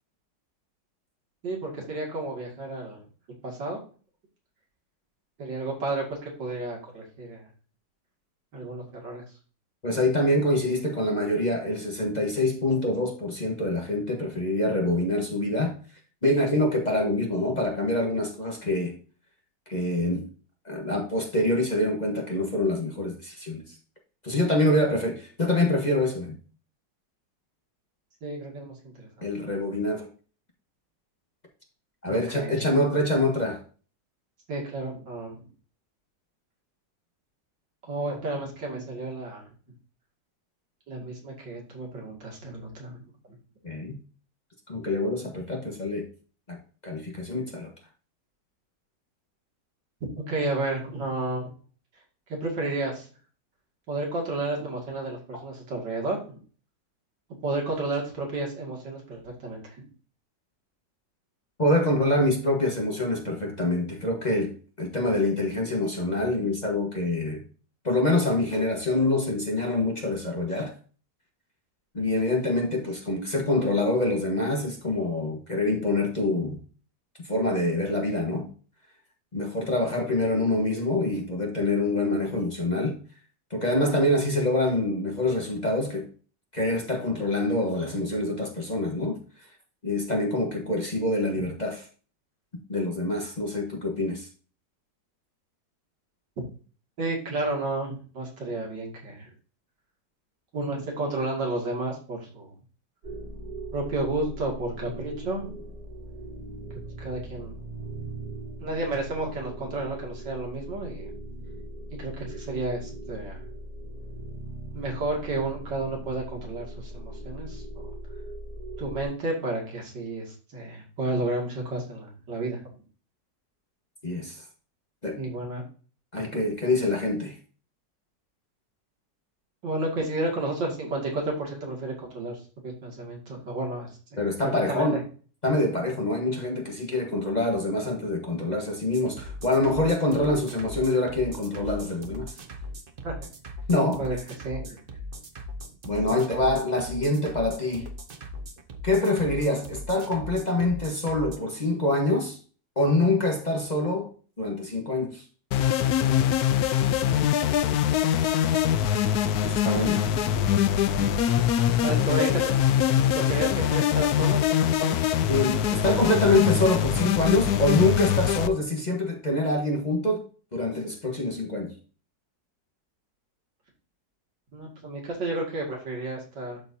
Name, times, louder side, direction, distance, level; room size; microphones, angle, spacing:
voice 1, 1.4-3.0 3.4-3.8 5.4-7.4 8.5-9.2 28.2-29.2 32.0-32.7 34.5-35.5 37.8-39.5 40.9-43.0 50.3-51.5 52.4-53.1 53.9-56.4 57.4-59.6 97.0-99.3 100.5-102.5 103.7-105.7 107.0-107.5 108.6-111.1 112.0-113.4 114.7-117.9 118.8-122.6 125.2-125.6 126.3-126.4 129.6-132.4 132.6-133.9 134.4-134.9 143.0-143.2 144.0-144.2 144.4-144.8 146.1-146.5 160.2-160.6 161.8-162.5 163.0-165.0 174.5-176.6, right 2 dB, 75° right, 2.9 m, -32 dB
voice 2, 9.8-15.7 16.2-19.0 19.7-20.3 20.6-23.7 24.2-26.4 29.2-30.1 32.0-33.6 43.6-44.0 44.7-46.1 46.5-47.7 61.6-67.4 67.8-70.7 71.9-76.6 77.3-78.5 79.3-83.0 83.5-86.0 86.5-89.2 89.8-91.9 92.7-94.3 124.0-124.4 125.0-125.2 126.1-127.4 134.2-135.0 135.4-142.3 143.7-144.0 145.8-147.9 148.8-152.4 152.8-154.1 154.4-155.2 159.4-160.0 161.0-161.2 165.3-170.2 170.5-171.7, left 2 dB, 25° left, 1.4 m, -25 dB
sound 1, 103.0-119.1, right 1 dB, 60° right, 3.2 m, -40 dB
sound 2, 138.9-151.4, left 1 dB, 45° right, 0.8 m, -39 dB
sound 3, 155.5-168.5, left 10 dB, 70° left, 1.0 m, -23 dB
12.0 x 4.4 x 2.7 m
omnidirectional pair, 1.9 m